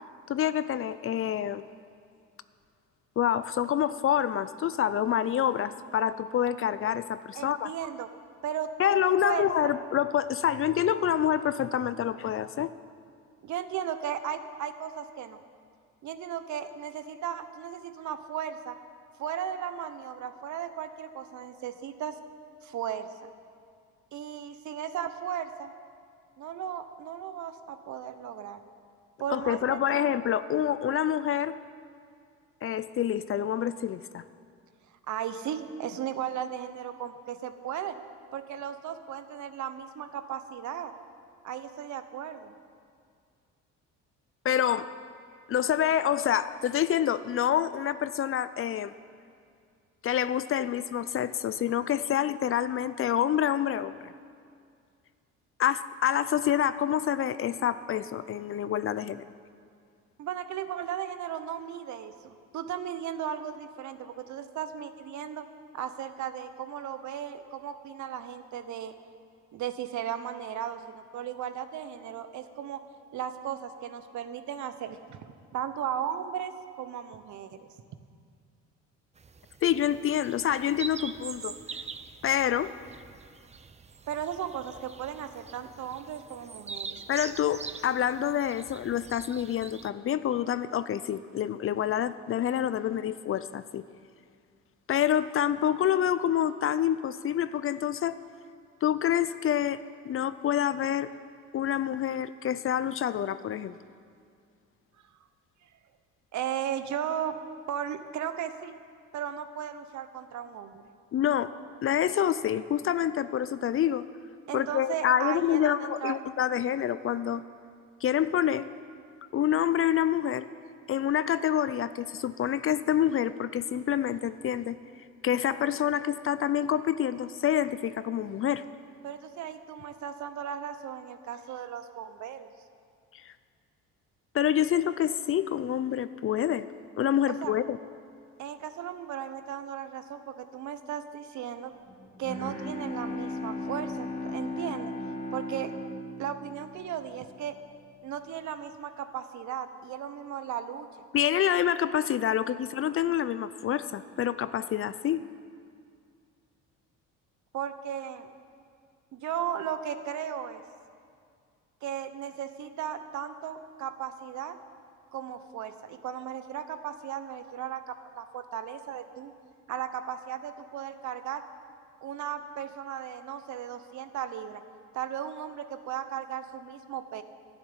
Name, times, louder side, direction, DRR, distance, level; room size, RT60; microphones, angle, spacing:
voice 1, 0.3-1.6 3.2-7.7 8.8-12.7 29.3-31.5 32.6-34.2 44.4-44.9 45.5-48.9 50.0-54.1 55.6-59.2 79.6-81.5 82.2-82.7 87.1-93.8 94.9-98.1 98.8-101.1 101.5-103.8 111.1-111.5 111.8-114.1 114.5-117.4 118.0-118.7 119.3-120.5 120.9-124.8 125.2-128.6 133.2-133.3 134.3-136.7 137.0-137.8 151.1-155.2, left 10 dB, 40° left, 15 dB, 0.5 m, -27 dB
voice 2, 7.4-8.1 8.4-9.7 13.4-15.4 16.0-18.8 19.2-22.2 22.6-23.1 24.1-25.7 26.4-28.6 29.2-30.1 35.1-38.0 38.3-40.9 41.4-42.5 60.2-65.4 65.7-68.9 69.5-72.8 73.1-75.2 75.5-76.5 76.8-77.6 84.1-87.0 106.3-107.4 107.7-108.8 109.1-110.8 114.5-116.2 129.0-132.5 137.3-137.5 138.4-141.7 142.2-144.9 145.3-145.7 146.2-147.5 148.0-150.9 157.5-158.3 159.1-160.6 161.8-164.6 165.1-169.3 169.7-171.4 172.0-174.6 174.9-177.2, right 9 dB, 60° right, 10 dB, 1.0 m, -36 dB
amb - outdoor nature birds, 79.2-89.9, right 5 dB, 20° right, 0.6 m, -44 dB
Bowed string instrument, 141.9-147.4, left 2 dB, 25° left, 2.5 m, -37 dB
12.0 x 7.2 x 9.8 m, 2.2 s
supercardioid pair, 80°, 33 cm